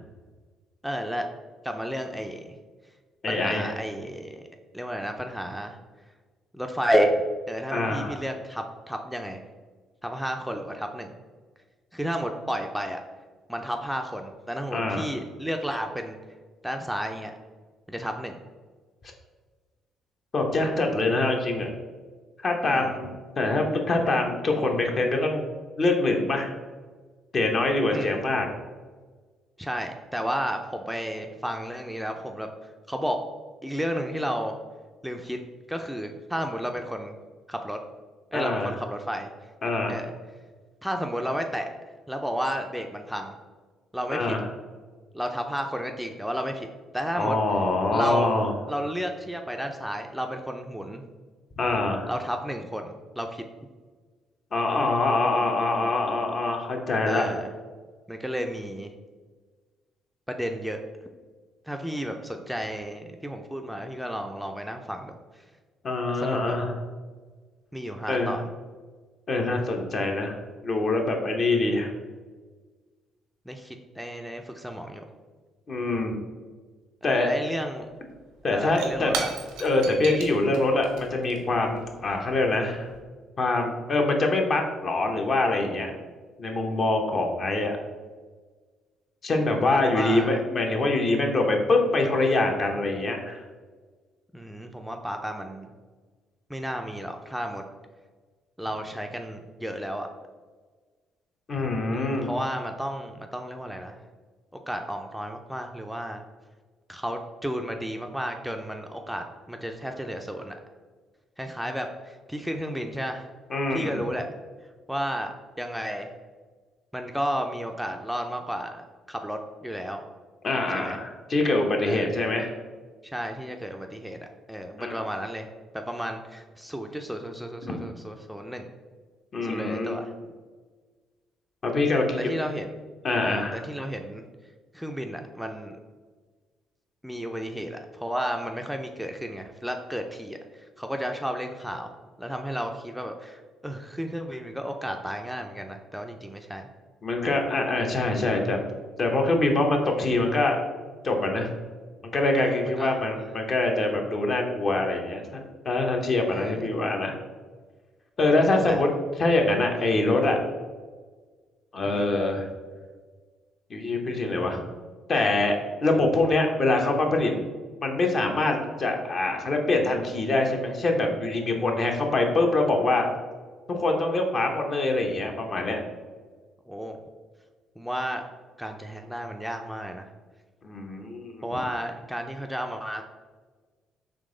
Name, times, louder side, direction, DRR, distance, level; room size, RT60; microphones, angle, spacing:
voice 1, 0.8-1.3 1.6-2.6 3.3-4.4 4.7-5.8 6.5-7.2 7.5-9.4 10.0-11.1 11.9-13.0 13.5-16.2 16.6-17.3 17.9-18.4 22.7-23.0 27.9-28.2 29.6-33.2 33.6-34.5 35.0-35.4 35.7-37.2 37.5-37.8 38.3-39.3 39.9-40.1 40.8-41.7 42.1-43.4 43.9-44.3 45.1-46.7 46.9-47.4 47.9-48.3 48.7-51.0 52.1-53.4 57.1-57.5 58.1-58.9 60.3-60.8 61.7-65.2 66.2-66.6 67.7-68.4 71.4-71.7 73.5-75.1 77.0-77.9 78.5-79.3 79.9-80.0 89.9-90.4 94.3-95.7 96.5-97.6 98.6-100.1 101.9-104.0 104.7-106.2 106.9-110.6 111.4-113.3 113.7-114.3 114.9-116.1 116.9-118.8 119.1-120.0 120.7-121.0 121.8-122.1 123.0-125.5 125.8-128.7 129.4-130.1 132.2-132.7 133.2-134.2 134.7-135.8 137.0-140.4 140.8-141.9 142.2-146.7 152.4-153.0 156.3-156.7 158.3-158.8 159.8-159.9 161.8-162.1 176.7-177.0 177.8-178.3 178.6-180.1 181.4-183.0, equal, ahead, 4 dB, 0.4 m, -32 dB
voice 2, 3.2-3.7 7.7-8.2 14.7-15.1 20.3-21.7 22.4-25.5 25.8-26.5 27.3-28.5 38.3-38.7 39.6-40.0 44.1-44.5 47.1-48.5 51.6-52.1 54.5-57.4 65.8-66.8 68.1-68.4 69.3-70.4 70.6-71.9 75.7-76.2 77.0-77.3 78.4-79.1 79.6-82.9 83.4-85.9 86.4-87.8 89.2-93.4 101.5-102.3 113.5-113.9 120.4-122.5 124.8-125.0 127.6-127.7 129.3-130.1 131.6-132.3 133.0-133.6 147.0-148.6 149.0-150.6 151.0-151.5 152.1-157.1 158.2-158.9 159.2-160.4 161.7-162.5 163.7-164.6 165.1-167.3 167.8-173.1 173.7-175.8 180.6-181.5, left 2 dB, 45° left, 2 dB, 0.8 m, -24 dB
Shatter / Crushing, 77.8-77.9 78.1-83.0, right 4 dB, 85° right, 0.6 m, -38 dB
3.8 x 2.9 x 3.7 m, 1.4 s
supercardioid pair, 60°, 0 cm